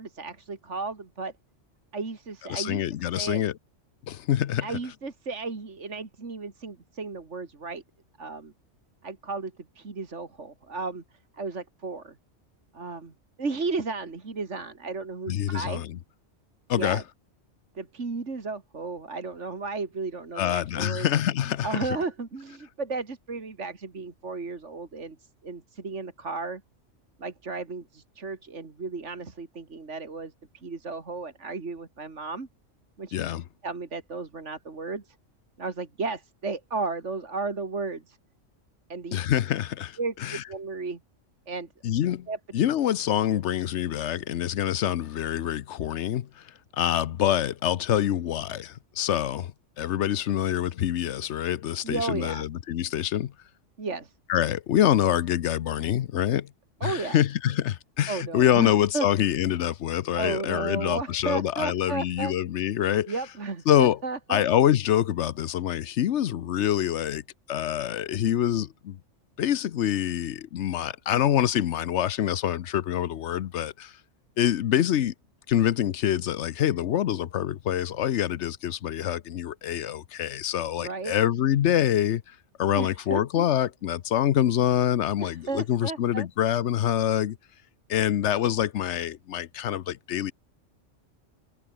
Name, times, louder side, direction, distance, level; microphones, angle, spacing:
voice 1, 0.0-1.3 1.9-2.8 3.1-3.4 4.6-7.8 8.2-8.5 9.0-11.0 11.3-12.2 12.7-13.1 13.4-15.8 16.8-17.0 17.7-21.1 21.6-25.2 25.4-26.6 27.2-30.3 30.6-32.5 33.0-33.1 33.6-35.0 35.6-38.2 38.9-39.2 40.0-40.1 40.5-41.0 41.5-41.7 42.3-42.4 51.8-52.5 53.8-54.1 56.8-57.2 58.1-59.1 60.1-62.3 63.1-64.4 80.8-81.1 82.7-83.4 85.2-86.3, right 4 dB, 70° right, 2.7 m, -34 dB
voice 2, 2.5-3.6 4.1-4.8 15.3-16.0 16.7-17.0 20.4-22.0 33.1-33.4 39.1-40.4 41.8-42.3 42.5-46.4 46.7-49.5 49.8-53.3 54.3-56.5 56.8-63.1 63.7-64.0 64.3-69.0 69.4-73.9 74.4-75.1 75.5-82.2 82.6-87.4 87.9-90.3, left 11 dB, 70° left, 1.0 m, -25 dB
omnidirectional pair, 1.3 m